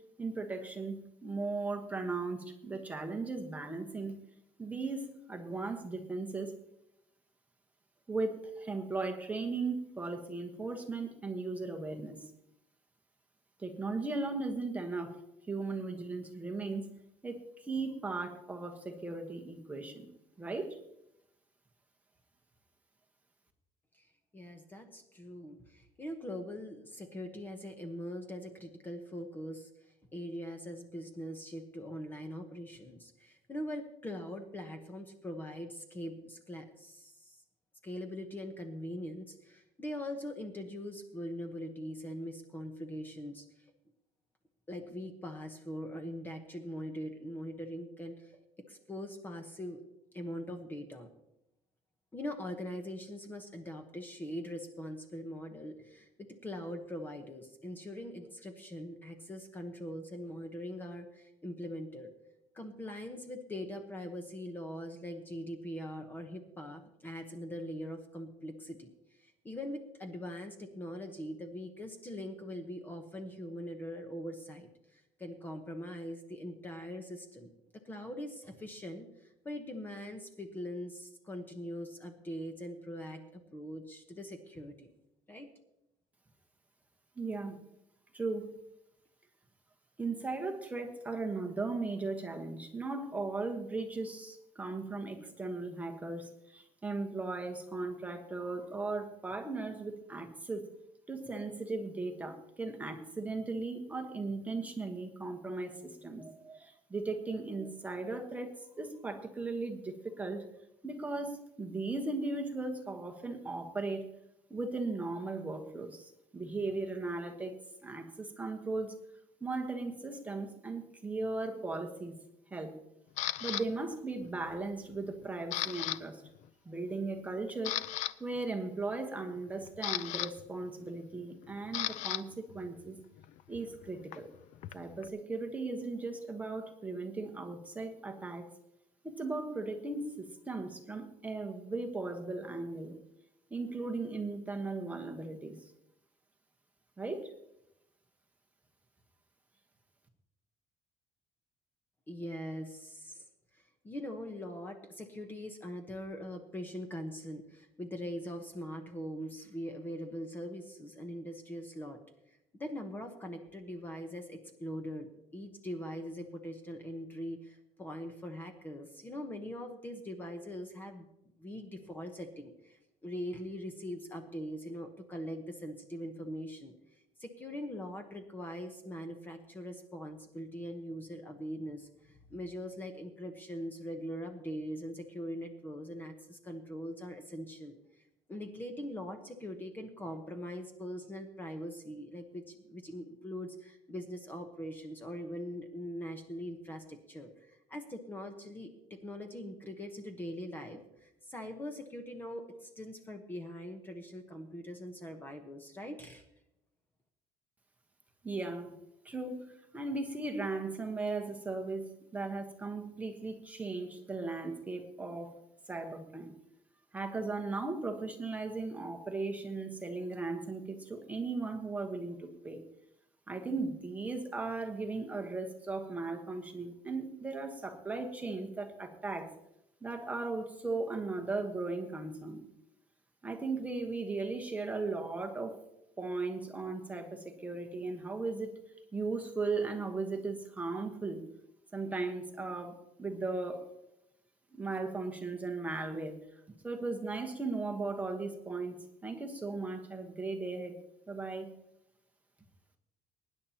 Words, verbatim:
in protection more pronounced. The challenge is balancing these advanced defenses with employee training, policy enforcement, and user awareness. Technology alone isn't enough. Human vigilance remains a key part of security equation, right? Yes, that's true. You know, global security has a- emerged as a critical focus areas as business shift to online operations. You know, while cloud platforms provide sca- scla- scalability and convenience, they also introduce vulnerabilities and misconfigurations like weak password or inadequate monitor- monitoring can expose passive amount of data. You know, organizations must adopt a shared responsible model with cloud providers, ensuring encryption, access controls, and monitoring are implemented. Compliance with data privacy laws like G D P R or HIPAA adds another layer of complexity. Even with advanced technology, the weakest link will be often human error or oversight can compromise the entire system. The cloud is efficient, but it demands vigilance, continuous updates, and proactive approach to the security. Right? Yeah, true. Insider threats are another major challenge. Not all breaches come from external hackers. Employees, contractors, or partners with access to sensitive data can accidentally or intentionally compromise systems. Detecting insider threats is particularly difficult because these individuals often operate within normal workflows. Behavior analytics, access controls, monitoring systems, and clear policies help. But they must be balanced with the privacy and trust. Building a culture where employees understand the responsibility and the consequences is critical. Cybersecurity isn't just about preventing outside attacks, it's about protecting systems from every possible angle, including internal vulnerabilities. Right? Yes. You know, lot security is another uh, pressing concern with the rise of smart homes, we- wearable services, and industrial slot. The number of connected devices exploded. Each device is a potential entry point for hackers. You know, many of these devices have weak default setting, rarely receives updates, you know, to collect the sensitive information. Securing lot requires manufacturer responsibility and user awareness. Measures like encryptions, regular updates, and security networks and access controls are essential. Neglecting lot security can compromise personal privacy, like which which includes business operations or even national infrastructure. As technology technology integrates into daily life, cyber security now extends far behind traditional computers and survivors, right? Yeah, true. And we see ransomware as a service that has completely changed the landscape of cybercrime. Hackers are now professionalizing operations, selling ransom kits to anyone who are willing to pay. I think these are giving a risks of malfunctioning, and there are supply chains that attacks that are also another growing concern. I think we, we really shared a lot of points on cybersecurity and how is it useful and how is it is harmful sometimes uh, with the malfunctions and malware. So it was nice to know about all these points. Thank you so much. Have a great day ahead. Bye bye.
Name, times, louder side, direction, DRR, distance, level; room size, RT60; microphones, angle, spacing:
voice 1, 0.2-4.2 4.6-6.6 8.1-12.3 13.6-15.2 15.5-16.9 17.2-20.1 20.4-20.8 87.2-87.6 88.1-88.5 90.0-100.7 101.1-110.5 110.8-114.1 114.5-119.0 119.4-122.2 122.5-122.8 123.4-126.2 126.6-127.8 128.2-133.0 133.5-134.3 134.7-138.5 139.0-143.0 143.5-145.7 147.0-147.3 208.2-208.7 209.0-215.4 215.7-216.3 216.9-222.6 223.3-229.3 229.8-232.5 233.2-235.6 236.0-238.6 238.9-241.2 241.7-243.7 244.5-250.8 251.1-251.6, right 3 dB, 10° right, 4 dB, 1.1 m, -37 dB
voice 2, 24.3-29.7 30.1-37.4 37.8-43.4 44.7-49.8 50.1-51.1 52.1-62.1 62.5-68.9 69.2-77.5 77.8-84.9 85.3-85.5 152.1-153.2 153.8-162.0 162.3-171.1 171.4-176.7 177.2-187.8 188.3-206.2, equal, 15° left, 5 dB, 1.0 m, -42 dB
Camera, 123.2-123.6 124.2-124.6 124.9-126.0 126.2-126.5 127.0-127.1 127.5-128.1 129.3-132.2 132.5-135.1, left 13 dB, 70° left, 0.5 m, -37 dB
23.5 x 10.5 x 2.9 m, 0.84 s
cardioid pair, 165°, 13 cm